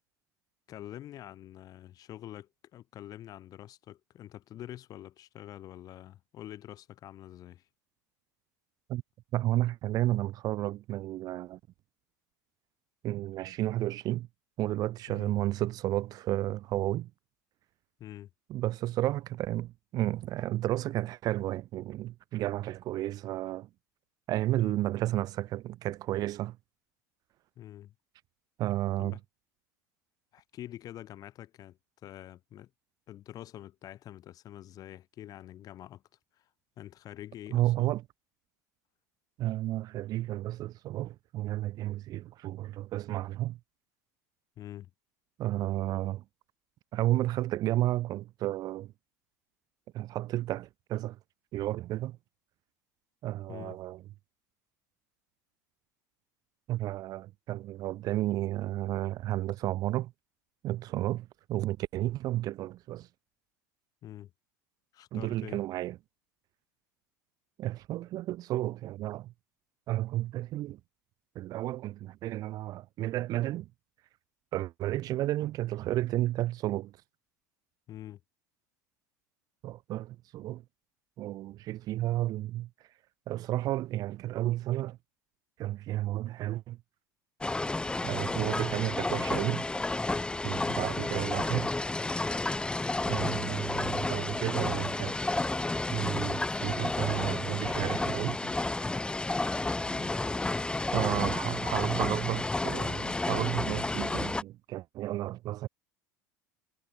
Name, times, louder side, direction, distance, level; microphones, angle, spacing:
voice 1, 0.7-7.7 15.1-15.3 18.0-18.3 24.6-24.8 27.6-27.9 29.0-29.2 30.3-32.7 33.1-36.0 36.3-36.5 36.8-37.9 44.6-44.9 53.5-53.8 64.0-64.3 64.9-65.6 77.9-78.2 90.6-90.9 99.8-100.1, left 12 dB, 45° left, 4.0 m, -46 dB
voice 2, 9.3-11.6 13.0-14.3 14.6-17.1 18.5-23.7 24.3-26.6 28.6-29.2 37.5-38.0 39.4-43.6 45.4-46.2 46.9-48.9 49.9-51.2 51.5-52.2 53.2-54.0 56.7-60.1 60.6-63.1 65.1-66.0 67.6-69.3 69.9-70.8 71.3-73.7 74.5-77.0 79.6-80.6 81.2-82.7 83.3-85.0 85.6-86.8 88.0-89.6 90.4-91.7 93.1-95.2 95.9-98.5 100.0-100.2 100.9-105.7, right 15 dB, 45° right, 0.9 m, -32 dB
sound 1, 87.4-104.4, left 2 dB, 10° left, 2.0 m, -31 dB
figure-of-eight pair, 75°, 9 cm